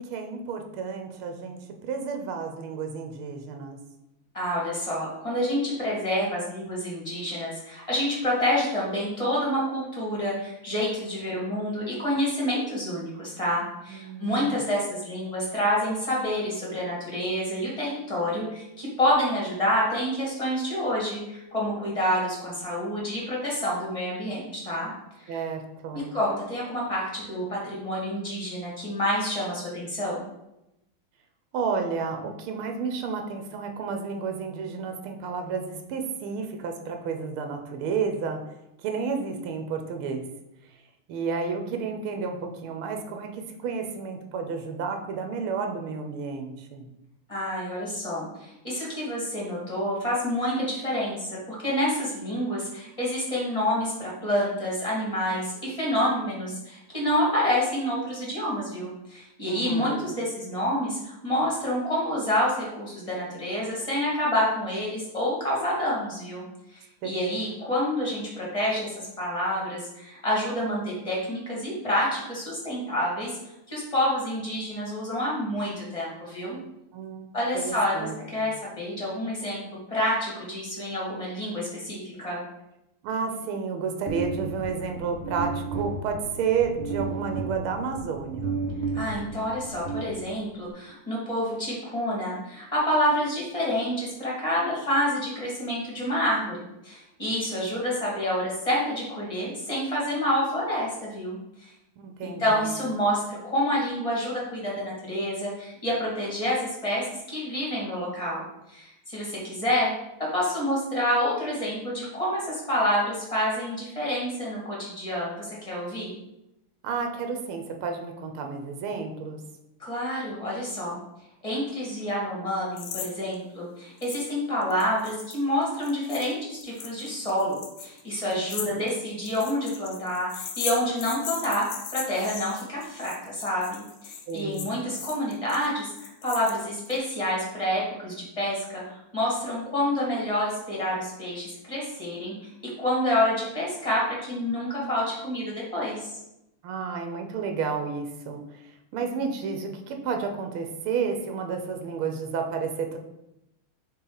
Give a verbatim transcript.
Que é importante a gente preservar as línguas indígenas? Ah, olha só, quando a gente preserva as línguas indígenas, a gente protege também toda uma cultura, jeito de ver o mundo e conhecimentos únicos, tá? Muitas Hum, dessas línguas trazem saberes sobre a natureza e o território que podem ajudar até em questões de hoje, como cuidados com a saúde e proteção do meio ambiente, tá? Me certo. conta, tem alguma parte do patrimônio indígena que mais chama a sua atenção? Olha, o que mais me chama a atenção é como as línguas indígenas têm palavras específicas para coisas da natureza que nem existem em português. E aí eu queria entender um pouquinho mais como é que esse conhecimento pode ajudar a cuidar melhor do meio ambiente. Ai, olha só. Isso que você notou faz muita diferença, porque nessas línguas existem nomes para plantas, animais e fenômenos que não aparecem em outros idiomas, viu? E aí, muitos Uhum. desses nomes mostram como usar os recursos da natureza sem acabar com eles ou causar danos, viu? E aí, quando a gente protege essas palavras, ajuda a manter técnicas e práticas sustentáveis que os povos indígenas usam há muito tempo, viu? Hum, Olha só, você interessante. quer saber de algum exemplo prático disso em alguma língua específica? Ah, sim, eu gostaria de ouvir um exemplo prático, pode ser de alguma língua da Amazônia. Ah, então olha só, por exemplo, no povo ticuna, há palavras diferentes para cada fase de crescimento de uma árvore. E isso ajuda a saber a hora certa de colher sem fazer mal à floresta, viu? Então, Entendi. isso mostra como a língua ajuda a cuidar da natureza e a proteger as espécies que vivem no local. Se você quiser, eu posso mostrar outro exemplo de como essas palavras fazem diferença no cotidiano. Você quer ouvir? Ah, quero sim. Você pode me contar mais exemplos? Claro, olha só. Entre os Yanomami, por exemplo, existem palavras que mostram diferentes tipos de solo. Isso ajuda a decidir onde plantar e onde não plantar para a terra não ficar fraca, sabe? E em Sim. muitas comunidades, palavras especiais para épocas de pesca mostram quando é melhor esperar os peixes crescerem e quando é hora de pescar para que nunca falte comida depois. Ai, muito legal isso. Mas me diz, o que que pode acontecer se uma dessas línguas desaparecer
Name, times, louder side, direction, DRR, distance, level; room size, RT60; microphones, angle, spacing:
voice 1, 0.1-3.8 13.9-14.5 25.3-26.1 31.5-38.4 38.8-40.2 41.1-46.9 59.5-60.0 76.9-77.3 77.5-78.5 83.0-88.6 102.0-102.7 116.8-119.4 128.3-128.8 134.3-134.7 146.6-153.0, right 5 dB, 80° right, 5 dB, 1.6 m, -31 dB
voice 2, 4.3-24.9 25.2-25.4 25.9-30.2 47.3-66.5 66.7-73.4 73.7-76.6 77.3-79.6 79.9-82.4 88.9-101.7 102.2-109.9 110.2-116.1 119.8-121.0 121.4-131.7 131.9-142.5 142.8-146.2, equal, 15° left, -5 dB, 2.0 m, -28 dB
sound 1, 84.1-90.7, right 4 dB, 55° right, 0.8 m, -33 dB
jangly ode, 122.8-123.1 123.3-123.4 124.0-124.3 124.6-137.0, left 7 dB, 70° left, 1.4 m, -37 dB
7.2 x 3.6 x 3.9 m, 0.87 s
omnidirectional pair, 2.3 m